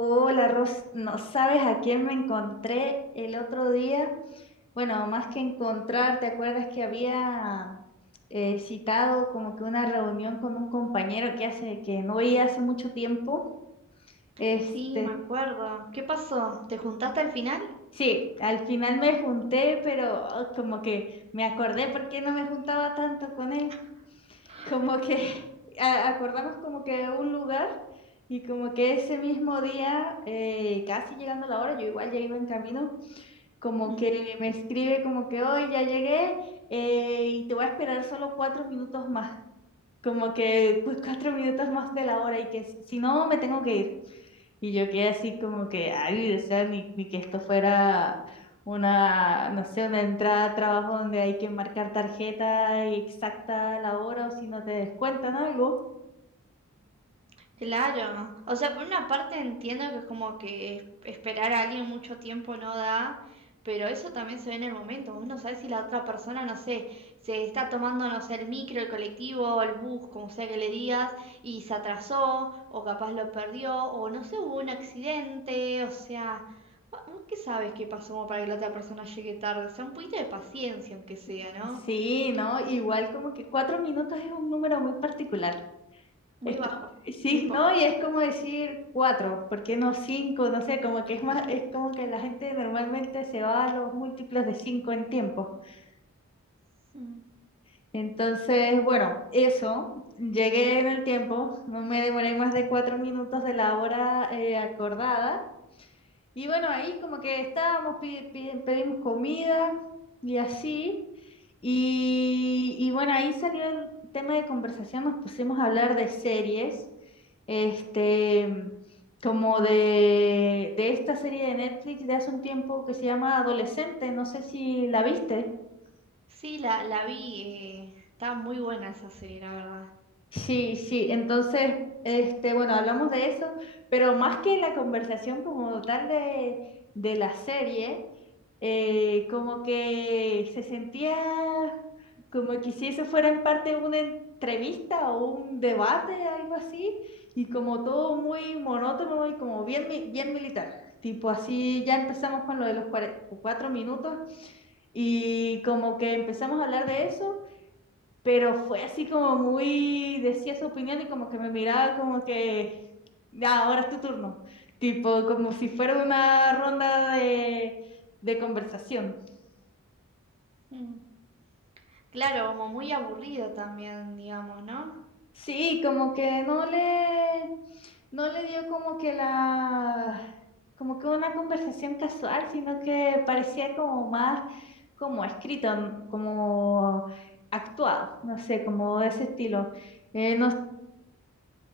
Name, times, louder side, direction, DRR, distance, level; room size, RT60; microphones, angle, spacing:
voice 1, 0.0-4.1 4.8-7.8 8.3-13.4 14.4-15.1 18.0-21.0 21.3-23.7 24.6-25.4 25.7-27.7 28.3-33.3 33.6-36.3 36.7-39.3 40.0-42.6 42.9-43.8 44.6-48.4 48.7-55.7 81.9-85.6 86.4-86.5 87.2-95.8 97.9-99.9 100.2-105.4 106.4-109.7 110.2-110.9 111.6-113.9 114.1-116.8 117.5-118.7 119.2-125.4 130.3-131.7 132.0-136.5 137.0-138.0 138.6-141.7 142.3-144.1 144.4-146.9 147.4-150.8 151.0-153.1 153.4-154.5 154.9-157.3 158.2-162.7 163.3-167.7 168.2-169.1 175.4-177.5 177.8-180.3 180.8-184.7 185.0-187.3 187.5-190.5, left 2 dB, 25° left, 6 dB, 0.6 m, -27 dB
voice 2, 14.7-17.7 23.7-23.8 24.5-24.8 33.8-34.1 57.6-76.4 76.9-81.8 86.4-86.7 87.3-87.6 96.9-97.2 126.4-127.9 128.2-129.9 170.7-171.0 172.1-174.9, right 2 dB, 25° right, 6 dB, 0.7 m, -32 dB
9.5 x 7.9 x 3.1 m, 0.88 s
head